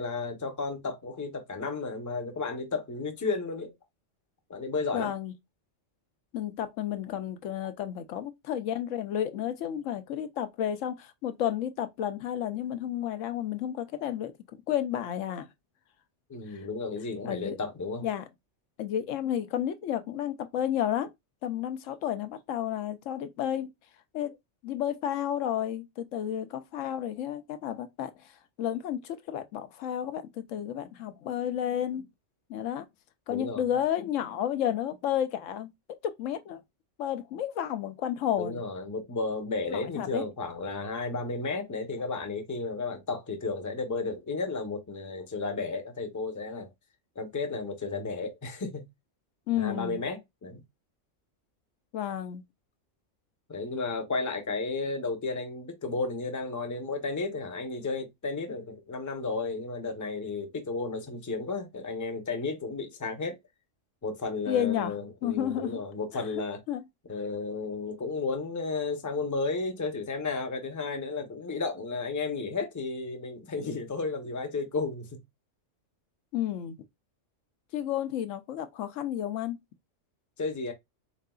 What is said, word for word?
là cho con tập, có khi tập cả năm rồi mà các bạn đi tập như chuyên luôn ý. Bạn đi bơi giỏi lắm. Vâng, mình tập mà mình còn c- cần phải có một thời gian rèn luyện nữa, chứ không phải cứ đi tập về xong một tuần đi tập lần hai lần nhưng mình không, ngoài ra mà mình không có cái rèn luyện thì cũng quên bài à. Ừ, đúng rồi, cái gì cũng Ở phải luyện dưới tập đúng không? dạ ở dưới em thì con nít giờ cũng đang tập bơi nhiều lắm, tầm năm sáu tuổi là bắt đầu là cho đi bơi. Ê, đi bơi phao rồi từ từ có phao rồi cái các là các bạn lớn hơn chút các bạn bỏ phao, các bạn từ từ các bạn học bơi lên. Vậy đó, có Đúng những rồi, đứa nhỏ bây giờ nó bơi cả mấy chục mét nữa, bơi được mấy vòng ở quanh hồ đúng nữa. rồi. Một bờ bể đấy Giỏi thì thật thường đấy. khoảng là hai ba mươi mét đấy, thì các bạn ấy khi mà các bạn tập thì thường sẽ được bơi được ít nhất là một ờ, chiều dài bể. Các thầy cô sẽ là cam kết là một chiều dài bể Ừ, hai ba mươi mét đấy. vâng. Đấy, nhưng mà quay lại cái đầu tiên, anh pickleball thì như đang nói đến mỗi tennis thôi hả? Anh thì chơi tennis được năm năm rồi, nhưng mà đợt này thì pickleball nó xâm chiếm quá, anh em tennis cũng bị sang hết. Một phần là Ghê nhở. ừ, đúng rồi, một phần là ờ, cũng muốn ờ, sang môn mới chơi thử xem nào. Cái thứ hai nữa là cũng bị động là anh em nghỉ hết thì mình phải nghỉ thôi, làm gì mà ai chơi cùng. Ừ. Chơi gôn thì nó có gặp khó khăn gì không anh? Chơi gì ạ?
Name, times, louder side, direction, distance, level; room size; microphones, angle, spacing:
voice 1, 0.0-3.7 4.5-5.1 16.3-18.1 33.3-33.6 38.4-46.7 47.2-48.9 49.6-50.6 53.5-63.4 64.0-66.6 67.1-75.2 80.4-80.7, left 3 dB, 20° left, 0.6 m, -33 dB
voice 2, 4.9-5.3 6.3-14.3 14.7-15.5 16.5-16.6 17.2-17.6 18.0-18.2 18.8-21.1 21.4-23.7 24.1-24.4 24.6-28.1 28.6-32.1 32.5-32.9 33.3-35.7 36.0-36.6 37.0-38.6 39.7-40.2 49.5-50.0 51.9-52.4 64.5-64.9 65.2-65.8 66.7-66.8 76.3-76.8 77.7-79.6, left 10 dB, 90° left, 1.0 m, -31 dB
4.1 x 3.7 x 2.3 m
omnidirectional pair, 1.3 m